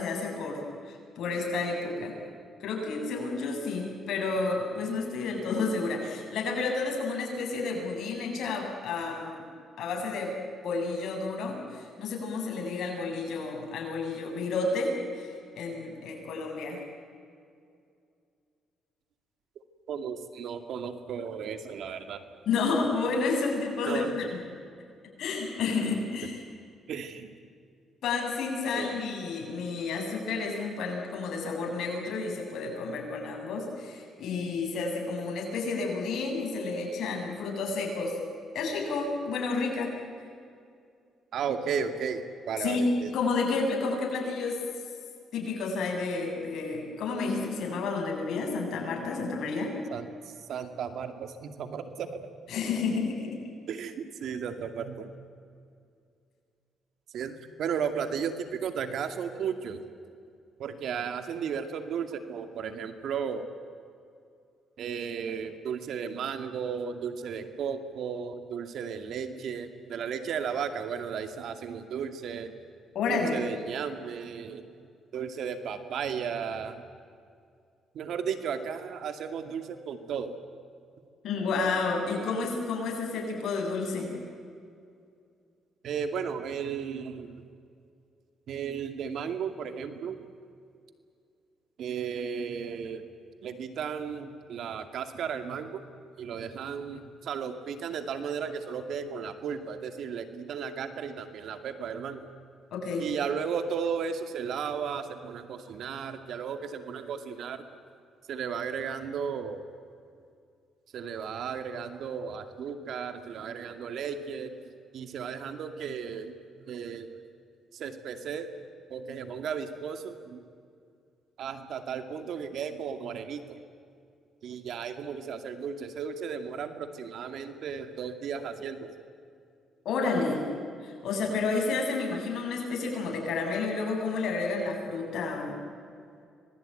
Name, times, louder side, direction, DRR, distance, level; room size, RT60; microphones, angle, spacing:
voice 1, 0.0-2.1 2.6-9.4 9.8-10.3 10.6-16.8 22.5-24.4 25.2-26.4 28.0-38.2 38.5-39.9 42.6-44.6 45.3-49.7 52.5-53.4 72.9-73.4 81.2-84.1 102.7-103.1 129.8-130.4 130.8-135.6, left 4 dB, 75° left, 1 dB, 7.6 m, -31 dB
voice 2, 19.9-22.2 23.8-24.1 26.9-27.3 28.8-29.0 41.3-43.1 49.9-50.1 50.5-52.2 53.7-53.9 54.2-55.1 57.1-59.8 60.6-63.5 64.8-72.5 73.1-74.6 75.1-76.8 77.9-80.4 85.8-87.4 88.5-90.2 91.8-93.1 93.4-95.8 96.2-102.2 103.0-107.6 108.3-109.6 110.9-114.5 114.9-116.3 116.7-117.1 117.7-118.5 118.9-120.4 121.4-123.6 124.4-128.9, right 7 dB, 70° right, 8 dB, 2.4 m, -34 dB
26.0 x 20.5 x 9.2 m, 2.3 s
cardioid pair, 90°, 0 cm